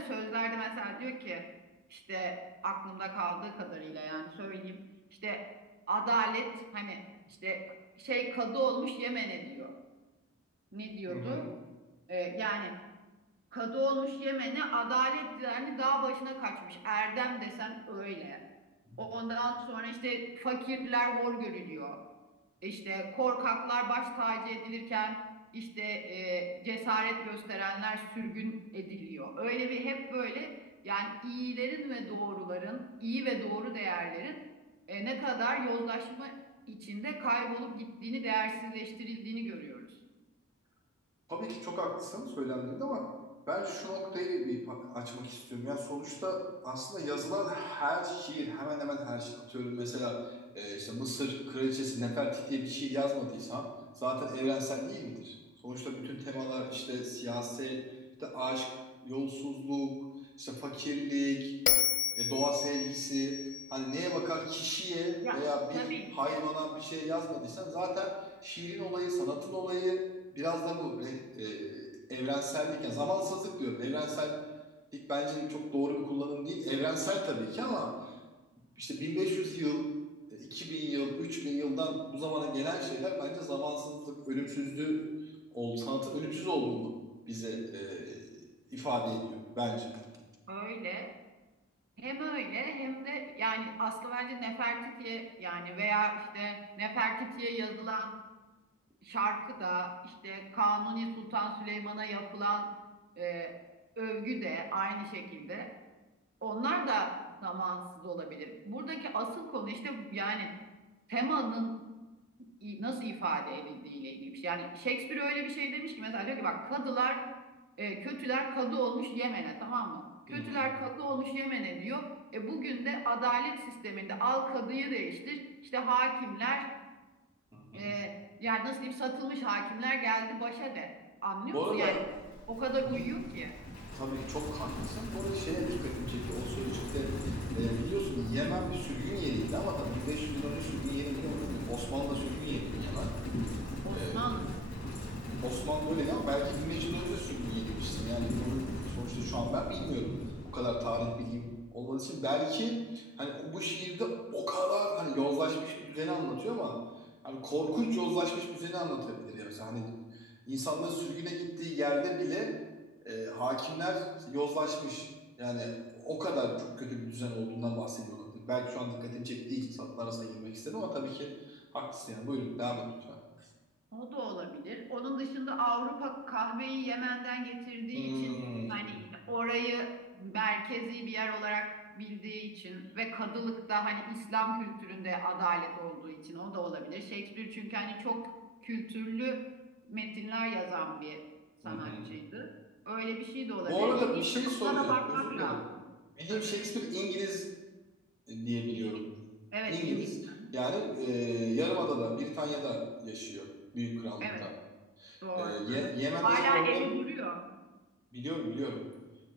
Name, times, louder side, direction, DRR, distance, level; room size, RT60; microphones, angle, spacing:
voice 1, 0.0-1.4 1.9-2.4 2.6-4.8 5.2-5.4 5.9-7.0 7.4-9.7 10.7-11.5 12.1-12.7 13.5-18.4 19.0-22.0 22.6-25.2 25.5-30.5 30.8-34.4 34.9-36.3 36.7-39.9 65.2-65.4 65.7-66.4 90.5-91.1 92.0-98.1 99.0-102.7 103.2-103.5 104.0-105.7 106.4-107.1 107.4-110.5 111.1-111.7 112.6-117.2 117.8-120.0 120.3-122.1 122.3-125.4 125.7-126.7 127.7-128.1 128.4-130.9 131.2-132.0 132.5-133.5 143.8-144.7 173.9-178.4 178.7-181.7 181.9-188.2 188.6-189.4 189.8-191.2 191.6-192.5 192.9-195.6 196.3-196.5 198.7-199.0 199.5-200.1 200.4-200.5 204.2-204.5 205.2-205.9 206.2-207.5, right 3 dB, 50° right, 5 dB, 0.9 m, -35 dB
voice 2, 11.1-11.5 18.9-19.0 41.3-43.0 43.5-53.7 54.0-55.4 55.6-57.8 58.2-58.7 59.0-59.9 60.4-61.5 62.1-63.3 63.7-70.0 70.3-74.4 74.9-78.2 78.8-79.8 80.3-85.0 85.5-86.9 87.3-88.4 88.7-89.9 120.3-120.7 127.5-127.9 131.5-132.0 132.9-133.1 133.9-143.1 143.9-144.3 145.4-150.1 150.5-156.8 157.2-162.5 163.0-165.1 165.4-173.2 177.9-178.9 191.6-192.1 193.7-195.5 196.1-197.5 198.3-199.1 199.7-203.5 203.7-204.5 205.0-206.9 208.1-208.8, equal, 15° right, -1 dB, 1.5 m, -35 dB
Bell, 61.7-64.9, left 11 dB, 40° left, 0.6 m, -32 dB
Livestock farm animals working animals, 131.9-151.5, equal, 65° left, 3.3 m, -39 dB
12.5 x 7.0 x 3.1 m, 1.1 s
head